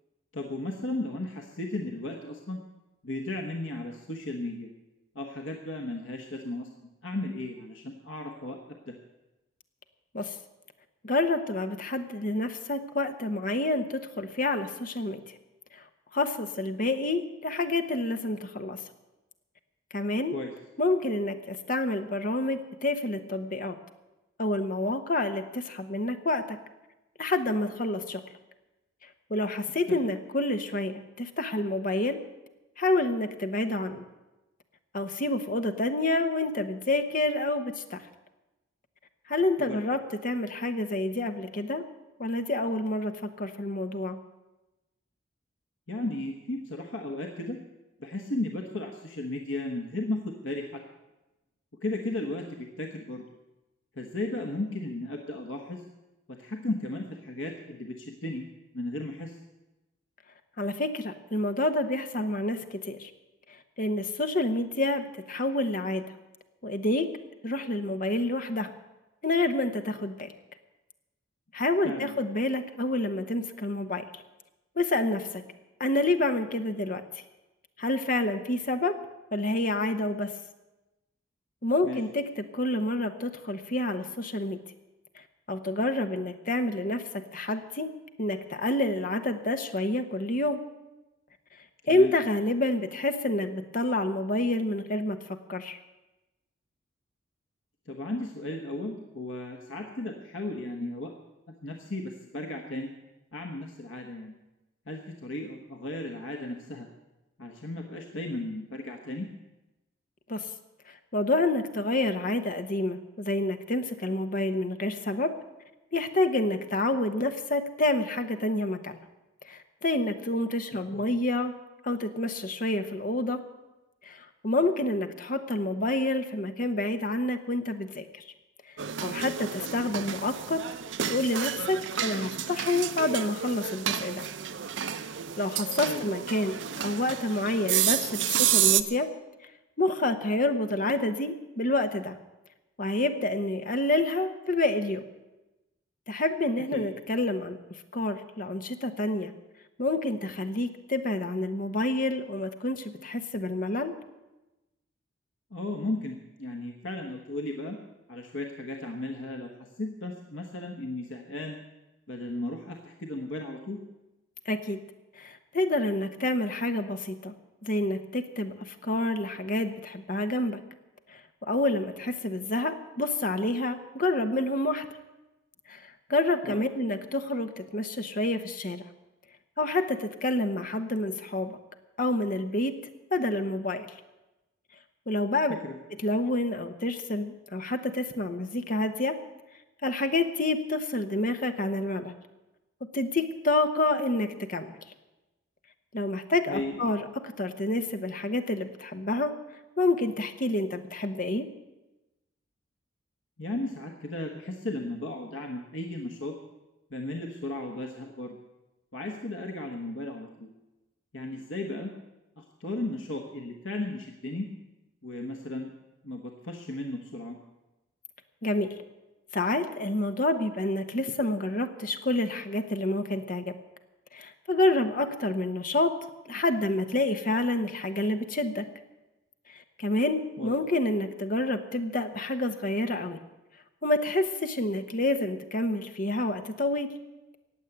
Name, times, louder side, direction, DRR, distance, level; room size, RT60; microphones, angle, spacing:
voice 1, 0.3-2.6 3.0-4.7 5.1-6.7 7.0-8.6 8.9-9.0 20.3-20.5 29.9-30.0 39.6-39.9 45.9-47.6 48.0-50.8 51.8-53.2 54.0-55.8 56.3-58.4 58.7-59.4 71.8-72.1 81.8-82.0 91.8-92.1 97.9-101.1 101.5-102.9 103.3-104.3 104.9-106.9 107.4-109.3 120.9-121.0 135.9-136.1 146.7-146.8 155.5-157.8 158.1-159.5 159.8-161.6 162.1-163.8 176.4-176.6 185.5-185.8 196.5-196.8 203.4-206.3 206.9-208.4 208.9-210.5 211.1-211.9 212.4-214.5 215.0-215.7 216.0-217.4 230.4-230.5, left 2 dB, 80° left, 3 dB, 1.2 m, -35 dB
voice 2, 11.0-15.2 15.7-15.8 16.1-18.8 19.9-20.3 20.8-23.8 24.4-26.6 27.2-28.2 29.3-32.2 32.8-34.0 34.9-38.0 39.3-41.8 42.2-44.2 60.6-63.1 63.8-66.0 66.6-67.1 67.4-68.7 69.2-70.3 71.5-74.2 74.8-75.4 75.8-77.0 77.8-79.0 79.3-80.3 81.6-84.6 85.5-87.9 88.2-90.6 91.9-95.2 95.5-95.8 110.3-110.5 110.9-115.3 115.9-119.0 119.5-121.5 121.8-123.4 124.0-128.2 129.0-130.6 131.1-134.3 135.4-139.1 139.8-142.1 142.8-145.0 146.1-147.6 147.9-149.3 149.8-153.9 164.4-164.8 165.2-167.3 167.6-170.6 171.1-174.8 175.7-178.8 179.6-181.6 182.0-182.7 183.1-183.9 185.1-185.6 186.0-189.2 189.8-192.1 192.9-194.7 195.9-197.1 197.4-199.3 199.8-201.5 218.4-218.7 219.3-223.5 224.1-226.0 226.3-228.7 229.5-233.2 233.8-236.9, left 2 dB, 45° left, 8 dB, 1.0 m, -28 dB
sound 1, 128.8-138.8, right 10 dB, 70° right, 0.6 m, -30 dB
18.5 x 7.3 x 8.0 m, 1.0 s
head